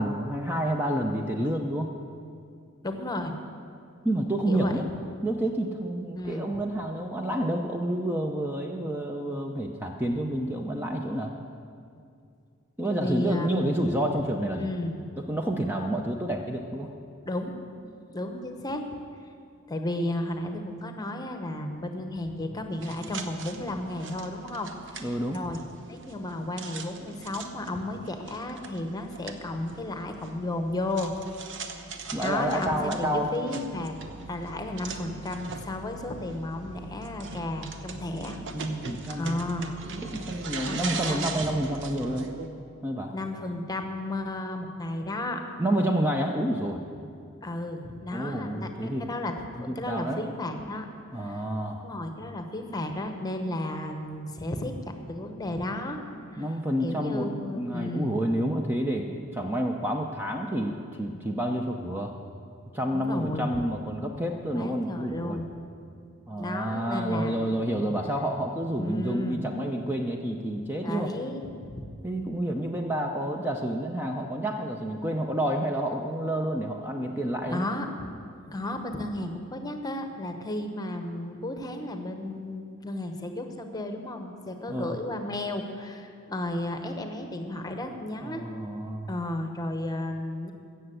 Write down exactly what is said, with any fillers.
Phải hai hay ba lần thì tiền lương đúng không? Đúng rồi. Nhưng mà tôi không hiểu. Nếu thế thì thằng ừ. cái ông ngân hàng ông ăn lãi ở đâu? Ông vừa vừa ấy vừa, vừa phải trả tiền cho mình thì ông ăn lãi chỗ nào? Nhưng mà giả sử nhưng, nhưng mà cái rủi ro trong trường này là gì? Ừ. Nó không thể nào mà mọi thứ tốt đẹp thế được đúng không? Đúng, đúng chính xác. Tại vì hồi nãy tôi cũng có nói là bên ngân hàng chỉ có miễn lãi trong vòng bốn mươi lăm ngày thôi đúng không? Ừ đúng. Rồi nếu như mà qua ngày bốn mươi sáu mà ông mới trả thì nó sẽ cộng cái lãi cộng dồn vô. Đó là ông sẽ bị cái phí phạt là lãi là năm phần trăm so với số tiền mà ông đã cà trong thẻ. Ờ. năm phần trăm một năm hay năm phần trăm bao nhiêu luôn? năm phần trăm một ngày đó. năm phần trăm một ngày á? Úi rồi. Ừ, đó ừ, là cái, cái đó là cái đó là phí phạt đó. À. Đúng rồi, cái đó là phí phạt đó nên là sẽ siết chặt từ vấn đề đó. năm phần trăm một ngày. Úi rồi, nếu mà thế để chẳng may mà quá một tháng thì thì thì bao nhiêu cho vừa? một trăm năm mươi phần trăm mà còn gấp thép rồi nó còn luôn. À, đó, nên rồi, là... rồi rồi hiểu rồi, bảo sao họ họ cứ rủ ừ. mình dùng vì chẳng may mình quên như thì thì chết rồi. Thế cũng nguy hiểm. Như bên bà có giả sử ngân hàng họ có nhắc giả sử mình quên họ có đòi hay là họ cũng lơ luôn để họ ăn cái tiền lãi? Có, có bên ngân hàng cũng có nhắc á, là khi mà cuối tháng là bên ngân hàng sẽ chốt sao kê đúng không? Sẽ có ừ. gửi qua mail, rồi ét em ét điện thoại đó, nhắn á, ờ, rồi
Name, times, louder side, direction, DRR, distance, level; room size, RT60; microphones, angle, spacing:
voice 1, 0.0-1.9 4.0-4.8 5.2-11.3 12.8-14.7 15.2-16.9 25.0-25.4 32.1-33.3 38.1-38.3 38.5-39.4 39.8-42.3 42.8-43.1 45.6-46.8 48.1-49.0 49.6-50.2 51.1-51.8 56.4-62.1 62.7-65.4 66.3-71.1 72.0-77.6 84.7-85.0 88.2-89.1, right 1 dB, 10° right, 2 dB, 0.6 m, -29 dB
voice 2, 2.8-3.4 4.5-4.8 6.1-6.5 12.9-14.0 14.6-15.0 17.2-17.6 18.1-18.8 19.7-25.6 25.9-31.2 32.2-33.9 34.3-38.4 39.1-39.8 40.7-41.4 43.1-45.4 47.4-50.8 51.2-51.4 51.8-56.0 56.3-56.4 56.8-58.2 62.9-63.5 64.5-65.5 66.4-67.9 68.8-69.5 70.8-71.8 77.5-78.1 78.4-88.5 89.1-90.5, left 1 dB, 20° left, 5 dB, 1.0 m, -33 dB
sound 1, 22.7-42.5, right 4 dB, 60° right, 0.9 m, -40 dB
15.5 x 7.0 x 8.0 m, 2.3 s
head